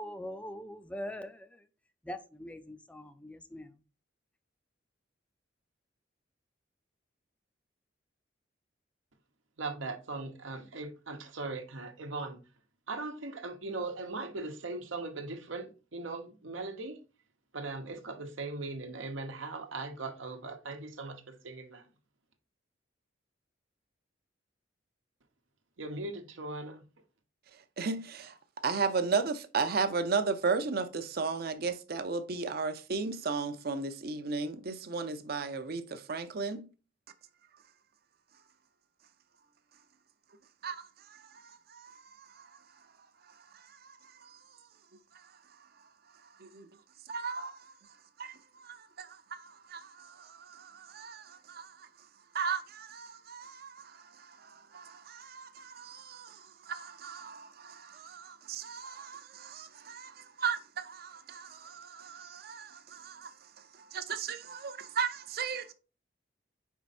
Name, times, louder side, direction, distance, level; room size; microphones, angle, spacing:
voice 1, 0.0-1.6 2.0-3.7, left 1 dB, 5° left, 0.4 m, -42 dB
voice 2, 9.6-12.4 12.9-17.0 17.5-21.8 25.8-26.8, right 3 dB, 90° right, 1.0 m, -39 dB
voice 3, 27.8-36.7 40.6-42.6 43.3-44.4 45.1-45.2 46.4-46.7 47.1-47.7 48.2-51.9 52.3-65.7, right 5 dB, 55° right, 0.6 m, -36 dB
5.0 x 4.6 x 4.2 m
head